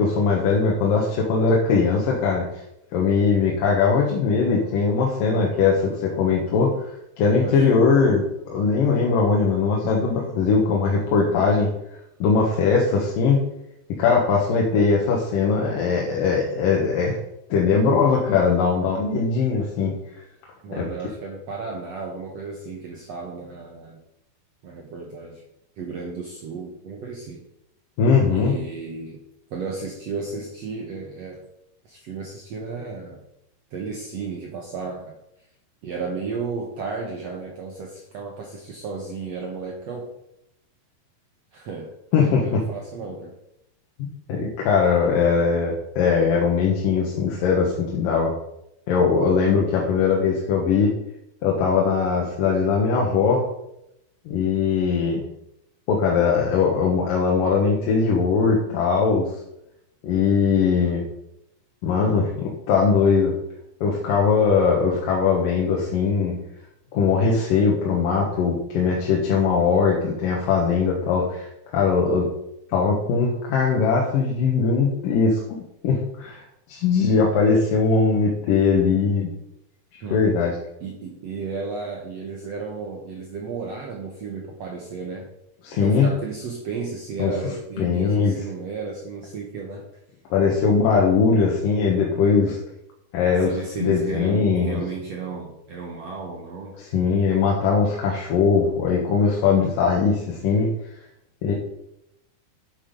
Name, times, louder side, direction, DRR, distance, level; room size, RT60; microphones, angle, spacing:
voice 1, 0.0-2.4 2.9-6.9 7.2-8.2 8.5-11.7 12.2-13.4 14.0-17.1 17.5-20.0 20.7-20.8 28.0-28.6 42.1-42.6 44.0-48.3 48.9-50.9 51.4-53.4 54.3-55.2 55.9-59.3 60.0-61.0 61.8-63.3 63.8-66.4 66.9-72.3 72.7-75.6 75.8-76.4 76.7-79.3 80.1-80.6 85.6-86.1 87.2-87.3 87.8-88.4 90.3-92.6 93.1-93.5 93.8-94.8 96.8-100.7 101.4-101.5, left 5 dB, 65° left, -2 dB, 2.8 m, -20 dB
voice 2, 5.2-5.5 7.3-7.7 20.6-24.0 24.6-25.4 25.8-27.4 28.3-29.2 29.5-31.5 31.8-33.2 33.7-35.1 35.8-40.1 41.5-41.9 42.4-43.3 80.0-80.3 80.8-85.3 85.8-89.9 92.5-92.6 93.3-96.8, right 4 dB, 65° right, 0 dB, 1.6 m, -33 dB
9.8 x 8.0 x 5.2 m, 0.81 s
omnidirectional pair, 4.6 m